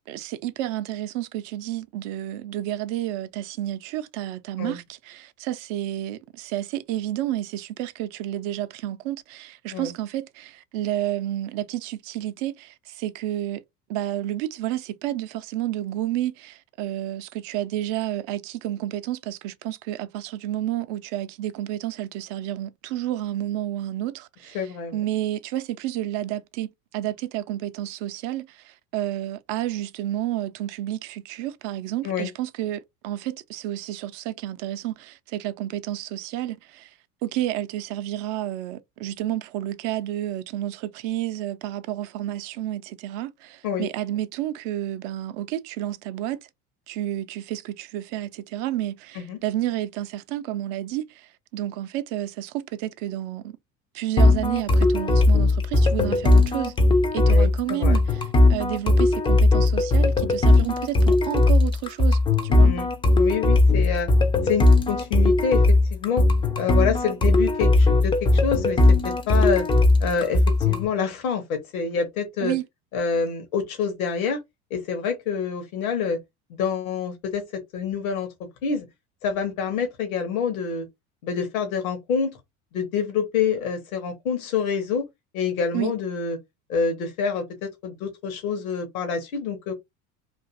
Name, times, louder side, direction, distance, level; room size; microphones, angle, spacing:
voice 1, 0.1-13.6 13.9-36.9 37.2-46.5 46.9-53.6 53.9-56.7 57.1-62.7 72.4-72.7 85.7-85.9, right 13 dB, 55° right, 0.5 m, -30 dB
voice 2, 24.5-25.0 32.0-32.3 43.6-43.9 49.2-49.4 57.3-58.0 62.6-62.9 63.2-64.1 64.4-66.3 66.6-69.6 70.0-72.5 72.9-74.4 74.7-76.2 76.6-77.5 77.7-78.3 78.6-78.9 79.2-80.9 81.2-82.4 82.7-85.0 85.3-86.4 86.7-89.7, left 6 dB, 75° left, 0.8 m, -27 dB
Shaky Platforms, 54.2-70.9, left 2 dB, 15° left, 0.3 m, -18 dB
2.5 x 2.4 x 2.4 m
hypercardioid pair, 70°, 43 cm